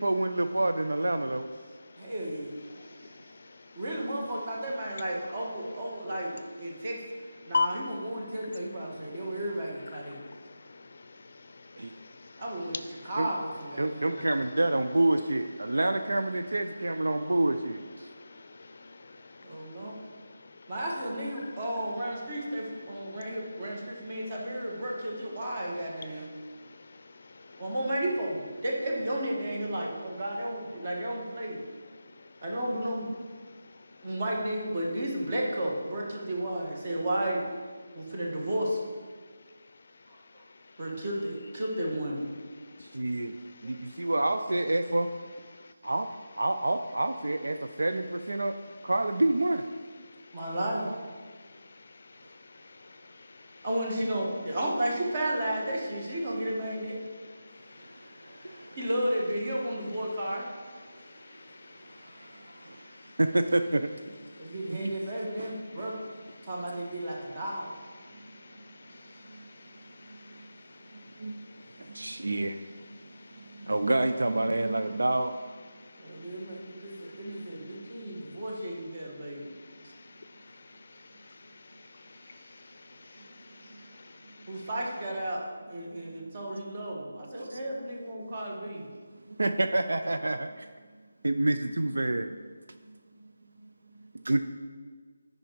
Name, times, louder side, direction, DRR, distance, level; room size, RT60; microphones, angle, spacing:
voice 1, 0.0-1.5 11.8-11.9 13.2-13.3 13.8-18.1 42.9-43.4 43.6-45.1 45.8-49.7 50.6-51.0 57.7-59.3 59.6-59.8 60.7-60.8 61.6-65.1 65.4-66.4 66.7-66.8 68.1-68.6 69.0-70.5 70.9-71.5 71.8-72.7 73.0-75.4 76.1-76.2 76.5-76.8 83.2-83.3 83.6-84.0 84.2-84.8 85.6-86.0 86.3-86.6 87.4-87.6 89.1-90.7 91.2-93.0 93.6-94.4, right 2 dB, 65° right, 8 dB, 0.4 m, -30 dB
voice 2, 2.0-2.6 3.8-7.0 7.5-10.2 12.4-14.3 19.4-20.0 20.7-26.3 27.6-31.6 32.4-33.1 34.0-37.4 37.9-38.8 40.1-40.2 40.8-42.3 50.3-50.9 53.6-57.1 58.8-60.5 64.4-66.0 66.4-67.8 76.1-79.4 84.5-88.8, right 1 dB, 40° right, -1 dB, 1.7 m, -33 dB
voice 3, 2.6-3.5 5.2-5.8 7.5-7.7 8.4-10.3 10.6-15.6 15.8-19.5 20.8-20.9 21.2-22.0 22.2-22.5 22.9-23.2 23.8-24.4 25.4-25.6 25.9-26.3 26.7-26.8 27.4-28.1 28.5-28.6 52.5-52.9 53.2-53.7 54.6-54.7 58.4-58.6 59.0-59.7 60.2-60.3 61.4-62.3 65.1-65.2 68.1-68.2 70.1-70.4 74.2-74.4 79.8-80.0 82.3-82.4 82.9-84.2, left 4 dB, 50° left, 9 dB, 0.5 m, -42 dB
8.9 x 5.2 x 4.7 m, 1.6 s
figure-of-eight pair, 155°, 0 cm